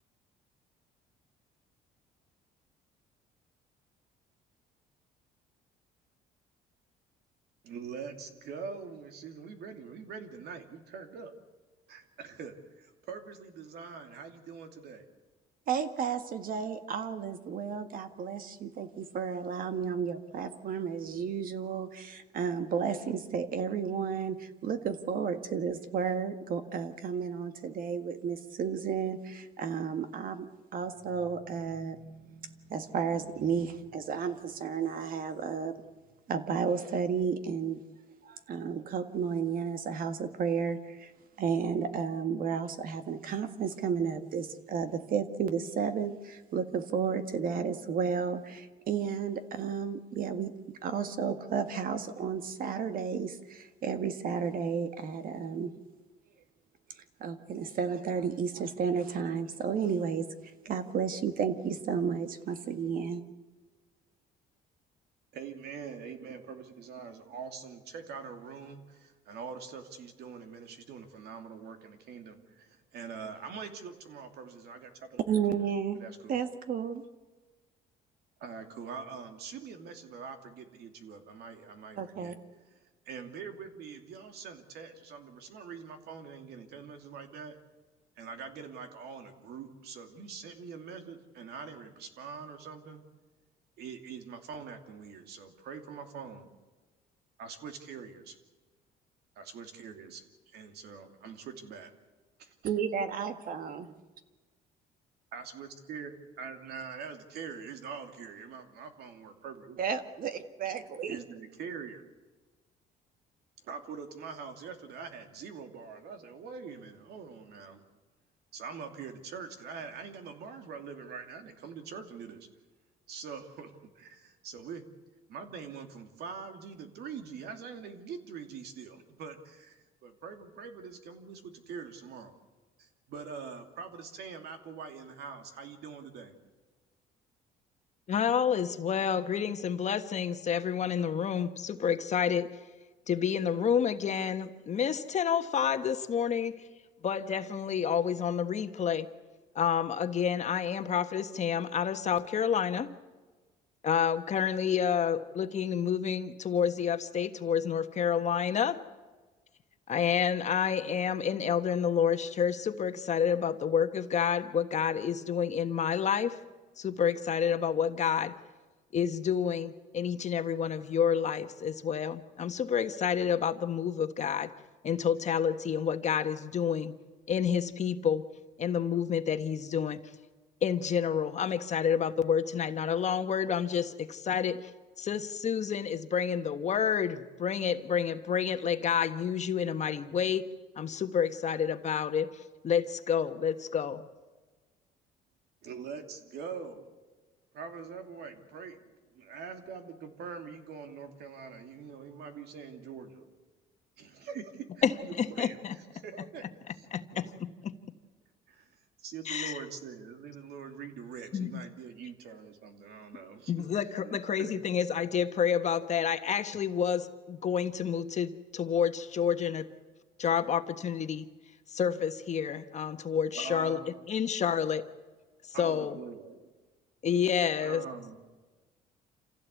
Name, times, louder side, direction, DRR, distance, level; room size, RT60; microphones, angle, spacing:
voice 1, 7.6-11.3 11.9-15.1 65.3-75.2 75.5-75.7 76.0-76.4 78.4-82.4 83.1-87.6 88.2-93.0 93.8-96.5 97.4-98.3 99.4-101.9 105.3-109.8 111.0-112.0 113.6-117.8 118.5-122.5 123.1-124.8 125.3-132.3 132.8-136.4 195.6-196.9 197.5-198.8 199.1-203.3 204.0-206.4 206.8-206.9 207.1-207.2 208.5-213.7 214.0-214.5 223.3-224.0 224.3-224.6 225.5-226.5 227.6-228.2, right 6 dB, 70° right, 6 dB, 2.8 m, -44 dB
voice 2, 15.7-30.5 30.7-35.8 36.3-37.8 38.3-41.1 41.4-50.5 50.8-55.7 57.2-60.3 60.7-63.2 75.3-76.0 76.3-77.0 82.0-82.3 102.6-103.9 109.8-111.2, right 6 dB, 55° right, 9 dB, 1.8 m, -32 dB
voice 3, 138.1-142.5 143.1-146.7 147.0-149.1 149.5-152.9 153.8-158.8 159.9-166.4 166.8-168.3 168.9-174.5 174.8-176.9 177.3-178.2 178.6-180.0 180.6-184.7 185.0-190.5 190.7-194.0 204.8-204.9 205.2-205.7 206.9-207.7 209.2-209.6 211.3-211.6 213.5-219.7 220.2-221.3 221.7-223.8 224.1-224.9 225.6-226.0 227.0-227.8, left 8 dB, 45° left, 8 dB, 1.4 m, -29 dB
27.5 x 16.0 x 8.3 m, 1.3 s
cardioid pair, 110°, 17 cm